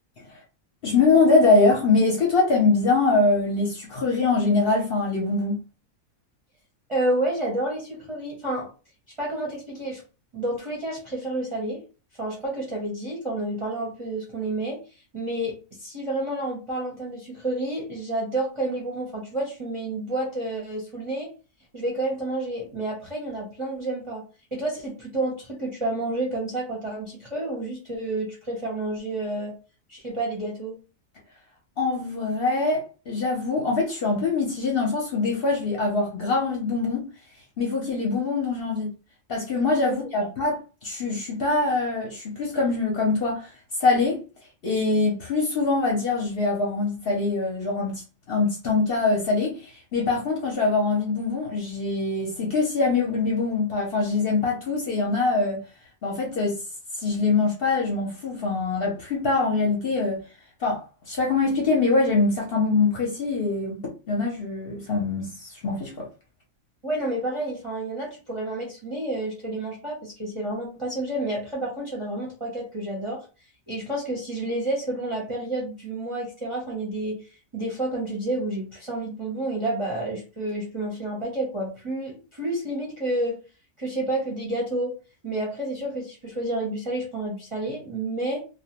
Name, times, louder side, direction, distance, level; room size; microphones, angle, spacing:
voice 1, 0.8-5.6 31.8-37.1 37.6-38.9 39.3-43.5 43.8-44.2 44.6-48.0 48.3-55.6 56.0-56.6 56.9-60.2 60.6-63.8 64.1-65.9, left 3 dB, 55° left, 0.8 m, -23 dB
voice 2, 6.9-8.7 9.2-10.0 10.3-11.8 12.2-14.8 15.1-21.3 21.7-24.2 24.5-29.5 29.9-30.8 39.8-39.9 66.8-73.2 73.7-77.2 77.5-83.4 83.8-84.9 85.2-88.4, right 1 dB, 30° right, 0.6 m, -30 dB
2.3 x 2.2 x 2.8 m
omnidirectional pair, 1.4 m